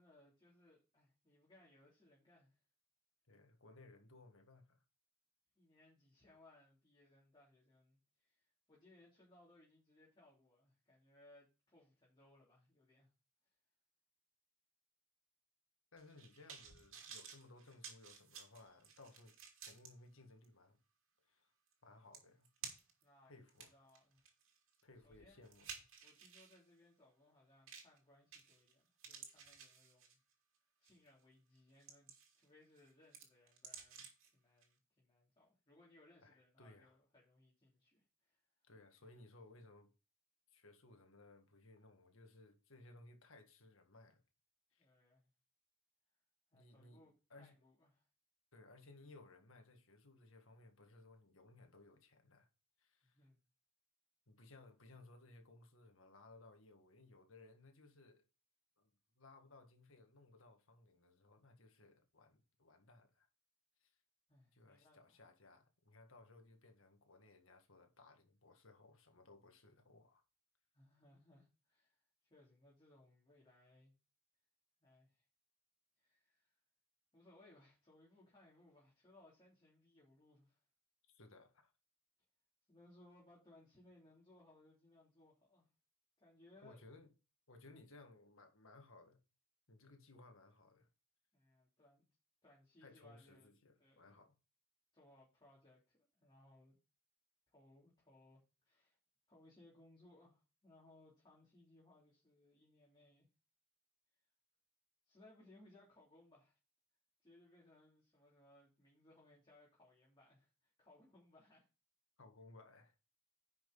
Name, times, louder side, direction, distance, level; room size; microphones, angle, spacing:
voice 1, 0.0-2.6 5.5-13.1 13.4-13.5 23.0-23.3 23.7-24.3 25.0-25.4 26.0-30.2 30.8-34.1 34.3-38.4 39.0-39.1 44.8-45.3 46.5-48.1 53.0-53.4 64.3-65.2 70.7-72.0 72.3-73.9 74.8-75.2 76.0-76.6 77.1-80.6 82.7-85.7 86.2-86.8 87.6-87.8 91.3-92.0 92.4-93.5 93.8-94.2 94.9-96.8 97.5-99.0 99.3-103.3 105.0-106.6 107.2-111.7, left 1 dB, 25° left, 3.4 m, -67 dB
voice 2, 3.3-4.8 15.9-19.4 19.6-20.8 21.2-21.5 21.8-22.5 23.2-23.7 24.8-25.8 36.2-37.0 38.6-39.9 40.5-44.2 44.7-44.9 46.5-47.5 48.5-52.5 52.8-53.2 54.3-58.2 58.8-58.9 59.2-63.3 63.8-63.9 64.5-70.2 81.0-81.7 86.6-87.1 87.5-89.2 89.7-90.9 92.8-94.3 112.2-112.9, left 2 dB, 70° left, 1.9 m, -61 dB
sound 1, 16.0-19.9 20.4-20.5 21.7-21.8 22.1-23.0 23.5-26.6 27.7-28.0 28.3-28.7 29.0-30.3 30.9-31.1 31.6-32.4 32.8-34.3 34.6-34.7, right 7 dB, 70° right, 2.7 m, -54 dB
10.5 x 5.9 x 4.2 m
head